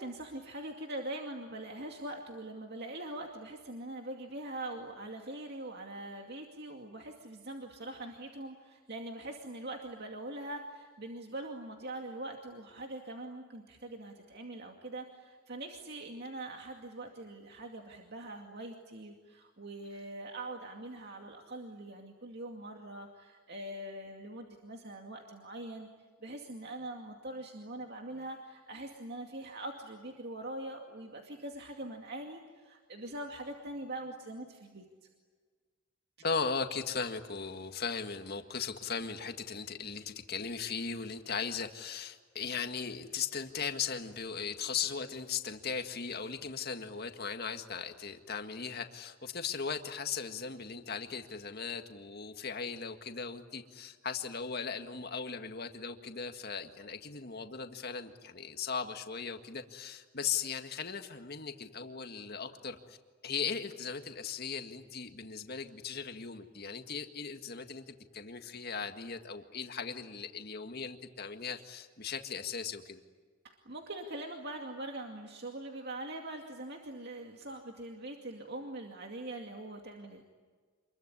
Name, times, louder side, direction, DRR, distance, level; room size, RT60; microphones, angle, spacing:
voice 1, 0.0-25.9 26.2-34.8 73.4-80.2, right 1 dB, 55° right, 2 dB, 2.3 m, -43 dB
voice 2, 36.2-63.0 63.2-73.0, left 6 dB, 50° left, 6 dB, 1.8 m, -38 dB
27.5 x 22.5 x 9.8 m, 1.5 s
head